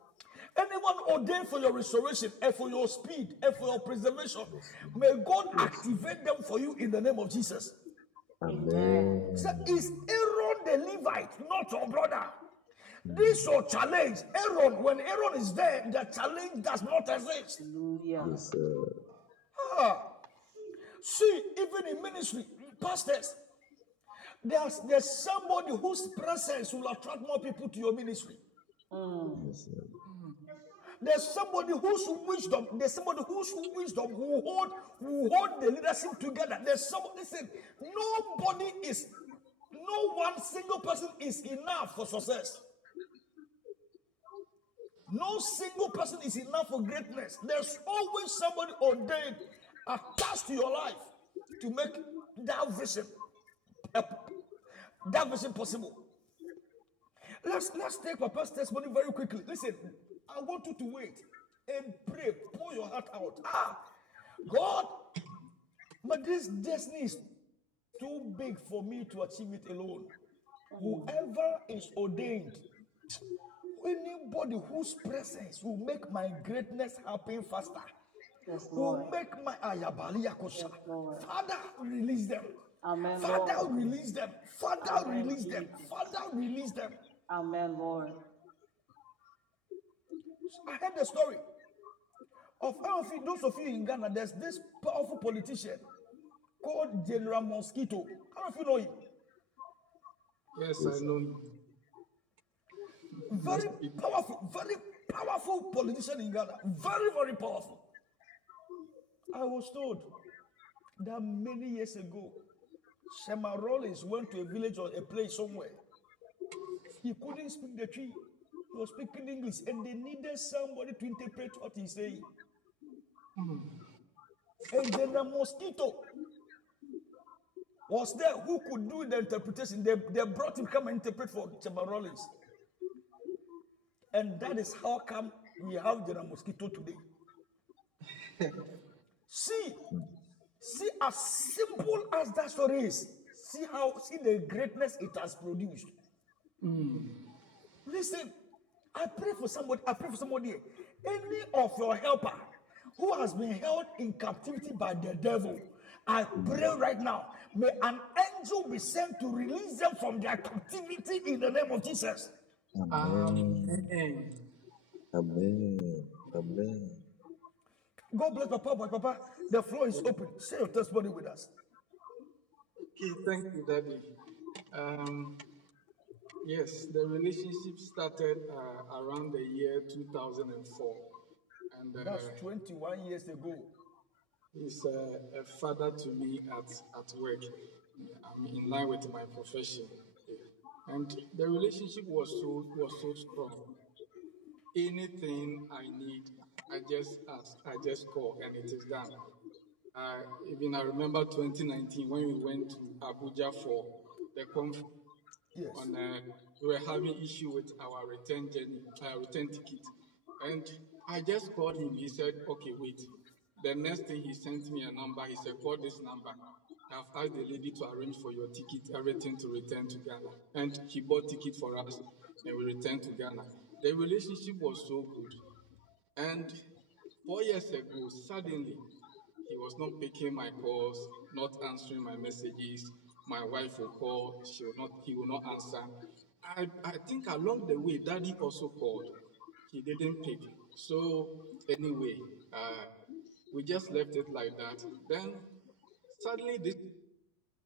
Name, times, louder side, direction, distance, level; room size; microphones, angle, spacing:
voice 1, 0.3-7.7 9.4-12.4 12.8-17.6 19.6-20.1 20.8-23.3 24.1-28.4 30.8-39.0 39.7-42.6 45.1-49.4 49.9-51.0 51.6-52.0 52.4-53.1 53.9-54.1 54.7-55.9 57.2-59.9 60.3-61.1 61.7-63.8 64.2-64.9 66.0-67.2 68.0-70.0 70.8-72.5 73.1-73.2 73.8-77.9 78.7-80.7 81.2-82.5 83.2-85.6 85.9-87.0 90.7-91.4 92.6-95.8 96.6-98.1 98.4-98.9 103.3-103.7 104.0-104.8 105.1-107.8 109.3-110.0 111.0-112.3 113.1-115.7 117.0-118.1 118.7-122.2 124.7-126.0 127.9-132.3 134.1-135.3 135.6-137.0 139.3-139.7 140.6-143.1 143.4-145.8 147.9-148.3 148.9-152.4 153.0-162.3 168.1-171.4 181.9-183.7 205.6-205.8, left 4 dB, 5° left, 1.1 m, -34 dB
voice 2, 4.5-5.0 5.5-6.1 6.7-6.8 7.9-8.0 8.4-10.1 13.0-13.4 18.2-19.0 19.3-19.4 21.1-21.2 24.1-24.2 25.4-25.6 26.7-26.9 27.4-27.5 28.0-28.1 29.0-30.1 31.6-31.7 33.6-33.8 37.5-38.0 39.1-39.4 39.7-39.8 42.8-43.1 43.4-43.7 44.2-44.4 44.8-44.9 45.9-46.4 47.3-47.6 48.8-48.9 49.5-50.2 51.4-51.7 52.0-52.2 53.2-53.3 53.9-54.7 55.0-55.1 55.7-56.0 56.4-56.8 57.5-58.0 59.5-60.4 61.3-61.5 62.7-62.9 63.2-63.5 64.1-64.5 65.3-65.4 65.8-66.2 66.7-67.2 67.9-68.1 68.4-68.6 68.9-69.0 69.6-69.9 70.5-70.8 71.2-71.3 72.2-72.3 72.7-73.6 74.0-74.1 75.7-75.8 76.1-76.3 77.6-77.8 78.1-78.7 79.5-79.6 80.0-80.1 80.9-81.0 82.4-82.5 83.6-84.0 84.4-84.6 86.2-86.3 86.6-87.0 88.4-88.5 89.0-89.3 89.7-89.8 90.1-90.7 91.8-92.4 92.7-92.8 93.3-93.4 94.4-94.6 95.3-95.4 95.8-96.4 97.3-97.4 98.1-98.2 99.6-99.7 100.0-100.1 100.5-101.2 101.9-102.0 102.7-103.3 105.6-105.9 106.3-106.4 108.2-109.4 110.1-110.7 111.5-111.6 112.3-112.4 112.8-113.3 113.7-114.0 114.2-114.5 115.0-115.1 116.1-116.8 118.1-119.0 119.6-120.1 121.1-121.7 122.0-122.3 122.8-123.3 124.2-124.3 126.0-127.4 127.8-127.9 130.6-130.7 132.0-133.6 134.4-134.8 135.4-135.7 136.7-136.8 139.5-140.1 140.6-140.9 142.1-142.2 143.5-143.6 144.6-144.9 145.5-145.6 147.5-147.7 149.3-149.6 151.2-151.4 152.8-153.0 156.3-156.8 158.8-158.9 159.4-159.6 162.7-164.1 164.9-167.4 169.4-169.5 170.0-170.1 171.7-172.3 172.8-173.3 174.3-174.6 176.1-176.5 176.8-176.9 177.4-178.0 180.3-180.4 181.5-181.7 183.6-183.7 183.9-184.0 185.5-185.6 186.1-186.2 186.5-186.6 187.5-188.1 190.3-191.0 192.3-192.9 193.3-193.4 193.8-194.6 195.3-195.6 195.9-196.0 196.6-197.4 197.7-198.2 198.6-198.7 199.0-199.7 200.3-200.6 202.6-202.7 203.4-203.7 204.2-204.6 205.3-205.4 205.6-206.4 206.9-207.1 210.3-211.2 211.7-212.0 213.0-213.2 214.0-214.1 215.2-215.7 216.2-216.9 217.2-217.4 219.1-219.3 220.2-220.4 221.9-222.6 223.7-223.8 225.4-225.5 226.3-226.5 227.0-227.4 228.0-228.4 229.0-230.0 231.1-231.7 232.2-232.6 233.5-234.0 234.7-234.9 235.5-235.7 236.0-236.1 237.3-237.4 238.2-238.3 238.9-239.1 239.4-239.7 240.2-240.4 241.0-241.1 241.4-241.6 241.9-242.1 242.7-242.8 243.1-243.6 243.9-244.0 244.7-245.1 246.0-246.4, left 14 dB, 45° left, 0.9 m, -42 dB
voice 3, 8.5-9.1 17.6-18.3 20.4-21.0 28.9-29.5 30.5-31.0 70.7-71.1 73.6-73.8 78.5-79.1 80.5-81.4 82.8-83.6 84.8-86.2 87.3-88.2 92.8-92.9, right 6 dB, 60° right, 2.3 m, -38 dB
voice 4, 100.5-101.4 102.9-103.9 117.3-117.4 123.4-124.0 124.6-125.0 138.0-138.8 146.6-147.9 162.9-164.3 166.3-166.4 173.0-174.1 174.5-175.3 176.4-181.0 181.7-182.4 184.5-187.4 188.0-190.0 190.3-190.4 190.9-193.6 194.7-196.2 196.7-199.1 199.9-203.8 204.3-204.8 205.7-206.2 206.6-209.8 210.4-210.8 211.1-213.1 213.6-216.3 216.9-222.0 222.4-223.5 223.8-225.3 226.2-226.6 227.3-228.8 229.5-231.0 231.3-232.9 233.3-235.9 236.4-239.0 239.7-240.4 240.8-241.3 241.7-242.2 242.5-242.9 243.5-244.8 245.1-245.5 246.2-246.7, right 6 dB, 85° right, 3.0 m, -37 dB
27.0 x 22.0 x 8.3 m
supercardioid pair, 165°, 16 cm